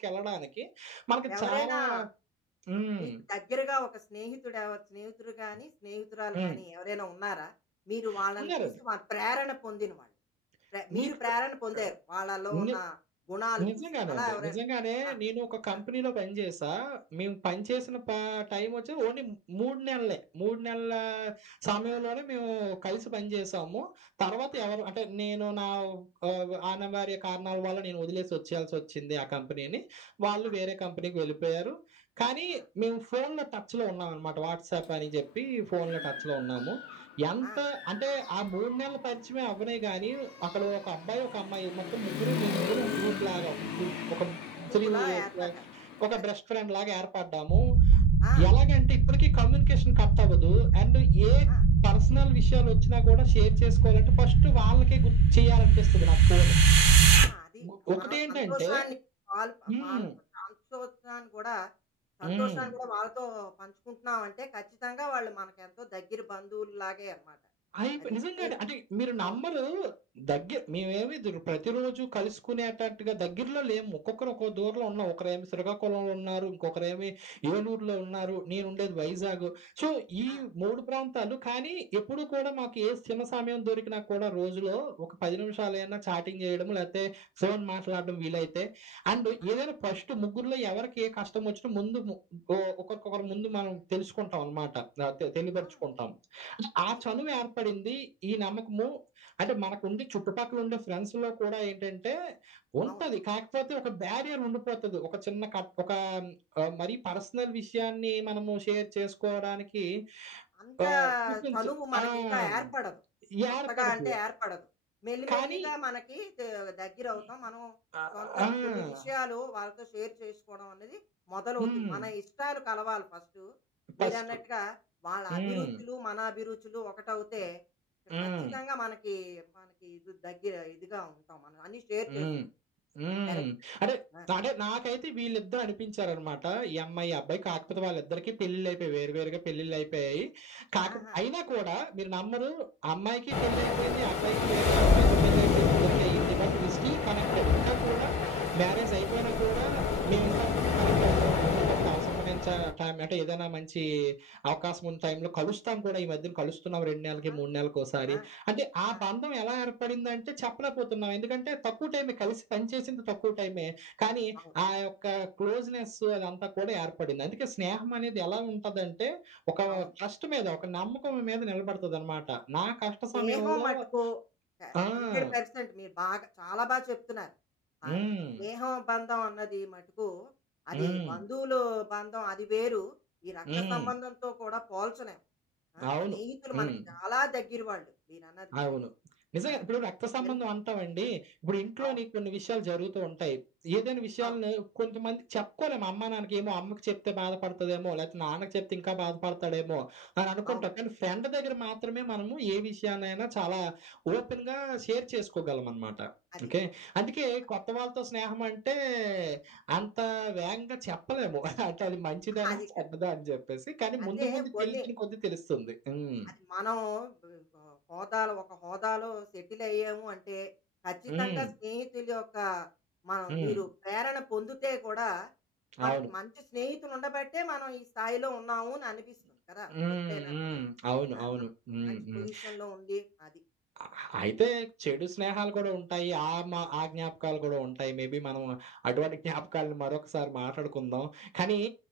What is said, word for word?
దగ్గరికెళ్ళడానికి మనకి చాలా ఎవరైనా హ్మ్. మీకు దగ్గరగా ఒక స్నేహితుడు ఎవ స్నేహితుడు గాని, స్నేహితురాలు హ్మ్. గాని ఎవరైనా ఉన్నారా? మీరు వాళ్ళని ఉన్నారు. చూసి వాళ్ళ ప్రేరణ పొందిన వాళ్ళు. ప్ర మీరు మీకు ప్రేరణ పొందారు. వాళ్ళలో ని ఉన్న గుణాలు చూసి. అలా నిజంగానండి. ఎవరైనా నిజంగానే ఆ! నేను ఒక ఆ! కంపెనీలో పని చేశా. మేము పని చేసిన ప టైమొచ్చి ఓన్లీ మూడు నెలలే. మూడు నెలల ఆ! సమయంలోనే మేము కలిసి పని చేసాము. తర్వాత ఆ! ఎవరు అంటే నేను నా ఆహ్, అనివార్య కారణాల వల్ల నేను వదిలేసి వచ్చేయాల్సొచ్చింది ఆ కంపెనీని. వాళ్ళు ఆ! వేరే కంపెనీకి వెళ్ళిపోయారు. కానీ ఆ! మేము ఫోన్‌లో టచ్‌లో ఉన్నామనమాట. వాట్సాప్ అని చెప్పి ఫోన్‌లో టచ్‌లో ఉన్నాము. ఆ! ఎంత అంటే ఆ మూడు నెలల పరిచయమే అవ్వనే గాని, అక్కడ ఒక అబ్బాయి, ఒక అమ్మాయి మొత్తం ముగ్గురు మేము ముగ్గురం గ్రూప్‌లాగా ఒక గ్రూప్ ఒక త్రీ గుంపులా ఆహ్, ఏర్పడ్డారు. ఒక అది. బెస్ట్ ఫ్రెండ్‌లాగా ఏర్పడ్డాము. ఆ! ఎలాగంటే ఇప్పటికి కమ్యూనికేషన్ కట్ అవ్వదు. అండ్ ఏ ఆ! పర్సనల్ విషయాలొచ్చినా కూడా షేర్ చేసుకోవాలంటే ఫస్ట్ వాళ్ళకే గుర్తు చేయాలనిపిస్తది నాకు ఫోను. ఆ! అది మన ఒకటేంటంటే సంతోషాన్ని పాలు హ్మ్. వాళ్ళతో సంతోషాన్ని కూడా హ్మ్. సంతోషాన్ని కూడా వాళ్ళతో పంచుకుంటున్నాం అంటే ఖచ్చితంగా వాళ్ళు మనకెంతో దగ్గర బంధువుల్లాగే అన్నమాట. అయిపో అది. నిజంగానే. మీరు అంటే మీరు అవును. నమ్మరు. దగ్గర మేమేమి దుర్ ప్రతిరోజు కలుసుకునేటట్టుగా దగ్గరలో లేము. ఒక్కొక్కరు ఒక్కో దూరంలో ఉన్నాం. ఒకరేమో శ్రీకాకుళంలో ఉన్నారు. ఇంకొకరేమి ఏలూరులో ఉన్నారు. నేనుండేది వైజాగ్. సో, ఈ ఆ! మూడు ప్రాంతాలు కానీ ఎప్పుడు కూడా మాకు ఏ చిన్న సమయం దొరికినా కూడా రోజులో ఒక పది నిమిషాలైనా చాటింగ్ చేయడం, లేతే ఫోను మాట్లాడడం వీలైతే. అండ్ ఆ! ఏదైనా ఫస్ట్ ముగ్గురిలో ఎవరికి ఏ కష్టం వచ్చినా ముందు ము ఓ ఒకరికొకరు ముందు మనం తెలుసుకుంటాం అన్నమాట. ఆహ్, తె ఆ! తెలియపరుచుకుంటాం. ఆ అది. చనువు ఏర్పడింది. ఈ నమ్మకము అంటే మనకుండి చుట్టుపక్కల ఉండే ఫ్రెండ్స్‌లో కూడా ఏంటంటే అవును. ఉంటది. కాకపోతే ఒక బ్యారియర్ ఉండిపోతది. ఒక చిన్న కట్ ఒక ఆహ్, మరీ పర్సనల్ విషయాన్ని మనము షేర్ చేసుకోవడానికి అంత ఆహ్, ప్రిఫరెన్స్ చనువు ఆ! మనకింకా ఏర్పడదు. కొత్తగా అంటే ఏర్పడదు. ఏర్పడదు. మెల్లి కానీ మెల్లిగా మనకి ద దగ్గరవుతాం. మనం ఆహ్, సొంత ఆ! కొన్ని విషయాలు వాళ్ళతో షేర్ చేసుకోవడం అనేది మొదలవుతుంది. హ్మ్. మన ఇష్టాలు కలవాలి ఫస్టు. ఫస్ట్. మీరన్నట్టుగా వాళ్ళ హ్మ్. అభిరుచులు, మన అభిరుచులు ఒకటవుతే హ్మ్. ఖచ్చితంగా మనకి, మనకి ఇది దగ్గర ఇదిగా ఉంటాం. మనం అన్నీ షేర్ హ్మ్. చేసుకుంటాం. హ్మ్. కరెక్ట్. అంటే, ఆ! అంటే నాకైతే వీళ్ళిద్దరు అనిపించారనమాట. ఈ అమ్మాయి, అబ్బాయి. కాకపోతే వాళ్ళిద్దరికీ పెళ్లిళ్లయిపోయాయి. వేరు వేరుగా పెళ్లిళ్లయిపోయాయి. కాక ఆహా! అయినా కూడా మీరు నమ్మరు అమ్మాయికి పెళ్లయిపోయింది. అబ్బాయికి వేరే అమ్మాయితో పెళ్లయిపోయింది. ఇద్దరికీ అయింది. But we still connected. ఇంకా కూడా మ్యారేజ్ అయిపోయినా కూడా మేమింకా కనెక్ట్ అవుతాం. ఎందుకంటే అవసరమైన చ టైం అంటే ఏదైనా మంచి అవకాశం ఉన్న టైంలో కలుస్తాం కూడా. ఈ మధ్యన కలుస్తున్నాం రెండు నెలలకి, ఆ! మూడు నెలలకోసారి. ఆ! అంటే ఆ ఆ! బంధం ఎలా ఏర్పడిందంటే చెప్పలేకపోతున్నాం. ఎందుకంటే తక్కువ టైమే కలిసి పని చేసింది తక్కువ టైమే. కానీ అవును. ఆ యొక్క క్లోజ్‌నెస్ అదంతా కూడా ఏర్పడింది. అందుకే స్నేహం అనేది ఎలా ఉంటదంటే ఒక అవును. ట్రస్ట్ మీద, ఒక నమ్మకం మీద నిలబడతదనమాట. నా కష్ట స్నేహం సమయంలో మట్టుకు క ఆ! వంద శాతం మీరు బాగా చాలా బా చెప్తున్నారు. ఆ హ్మ్. స్నేహం బంధం అన్నది మటుకు అది హ్మ్. బంధువులు బంధం అది వేరు. ఈ రక్త హ్మ్. సంబంధంతో కూడా పోల్చలేం. ఆ! అవును. స్నేహితులు హ్మ్. మనకి చాలా దగ్గర వాళ్ళు. మీరన్నది అవును. కరెక్ట్. ఆ! నిజంగా ఇప్పుడు రక్త ఎన్ సంబంధం అంటామండి. ఇప్పుడు అవును. ఇంట్లోని కొన్ని విషయాలు జరుగుతూ ఉంటాయి. ఏదైనా అవును. విషయాలను కొంతమందికి చెప్పుకోలేము. అమ్మా, నాన్నకి ఏమో అమ్మకి చెప్తే బాధపడతదేమో, లేకపోతే నాన్నకి చెప్తే ఇంకా బాధపడతాడేమో అని అవును. అనుకుంటాం. కానీ ఫ్రెండ్ దగ్గర మాత్రమే మనము ఏ విషయాన్నైనా చాలా ఓపెన్‌గా షేర్ చేసుకోగలమనమాట. అది. ఓకే. అందుకే కొత్త వాళ్ళతో స్నేహం అంటే అంత వేగంగా చెప్పలేము. అంటే అది మంచిదనా, అది కరెక్ట్. చెడ్డదా అని చెప్పేసి. కానీ అంటే ముందు ముందు కొన్ని తెలిసిన కొద్దీ తెలుస్తుంది. హ్మ్. అది మనం ఆహ్, హోదాలో ఒక హోదాలో సెటిల్ అయ్యాము అంటే, ఖచ్చితంగా హ్మ్. స్నేహితుల యొక్క మనం హ్మ్. మీరు ప్రేరణ పొందితే కూడా, మనకి అవును. మంచి స్నేహితులు ఉండబట్టే మనం ఈ స్థాయిలో ఉన్నాము అని అనిపిస్తుంది కదా! హ్మ్. ఎప్పుడైనాను. హ్మ్. అవును. ఆ! అవును. మనం హ్మ్. మంచి హ్మ్. పొజిషన్‌లో ఉండి అది. అహ్, అయితే చెడు స్నేహాలు కూడా ఉంటాయి. ఆ మా ఆ జ్ఞాపకాలు కూడా ఉంటాయి. మేబీ మనం అటువంటి జ్ఞాపకాలను మరొకసారి మాట్లాడుకుందాం. కానీ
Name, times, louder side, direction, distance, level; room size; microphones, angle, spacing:
voice 1, 0.0-2.1 2.7-3.2 6.3-6.6 8.1-8.7 10.9-11.1 11.7-11.9 12.5-12.8 13.6-48.0 48.4-51.5 51.8-57.0 57.6-58.9 59.7-60.2 62.2-62.7 67.7-110.4 110.8-111.6 111.9-112.7 113.3-114.1 115.3-115.7 117.9-119.0 121.6-122.1 124.0-124.2 125.3-125.8 128.1-128.6 132.1-132.5 133.0-134.0 134.3-173.8 174.7-175.3 177.8-178.5 180.7-181.2 183.4-183.9 185.8-186.2 186.5-186.8 188.5-188.9 189.3-193.4 193.6-206.1 206.4-216.3 221.1-221.5 223.3-223.6 225.8-226.1 229.7-232.6 233.8-241.7, right 6 dB, 40° right, 0.4 m, -33 dB
voice 2, 1.3-2.1 3.0-7.5 7.9-10.1 10.7-13.0 13.3-13.6 14.1-14.6 15.0-15.2 15.7-15.8 37.4-37.6 44.7-45.6 48.2-48.5 51.5-51.6 57.0-57.7 58.1-58.9 59.3-60.1 60.3-61.7 62.2-67.4 68.4-68.5 69.2-69.4 80.3-80.4 95.6-95.7 102.9-103.0 110.6-112.9 113.7-114.6 115.0-117.7 118.1-121.0 121.3-123.5 124.0-124.8 125.0-127.6 128.2-132.3 133.3-133.4 134.2-134.3 140.8-141.2 157.3-157.4 158.1-158.2 169.7-169.9 173.1-174.2 174.6-177.3 177.8-178.0 178.4-180.3 180.7-182.9 183.2-185.2 185.8-188.5 189.5-189.6 190.2-190.4 191.0-191.1 191.8-192.0 194.2-194.3 200.5-200.6 206.3-206.5 212.4-212.7 214.2-214.9 216.5-220.5 220.8-222.7 223.0-225.3 225.8-229.1 229.5-229.7 230.1-230.6 231.2-231.3 231.9-233.3, left 3 dB, 20° left, 0.4 m, -36 dB
Human voice / Motorcycle, 34.8-34.9 35.4-37.2 37.5-46.1, left 7 dB, 80° left, 0.6 m, -38 dB
sound 1, 47.5-57.2, right 6 dB, 85° right, 0.6 m, -20 dB
sound 2, 143.3-152.7, left 5 dB, 40° left, 0.8 m, -27 dB
2.2 x 2.1 x 3.5 m
cardioid pair, 110°, 17 cm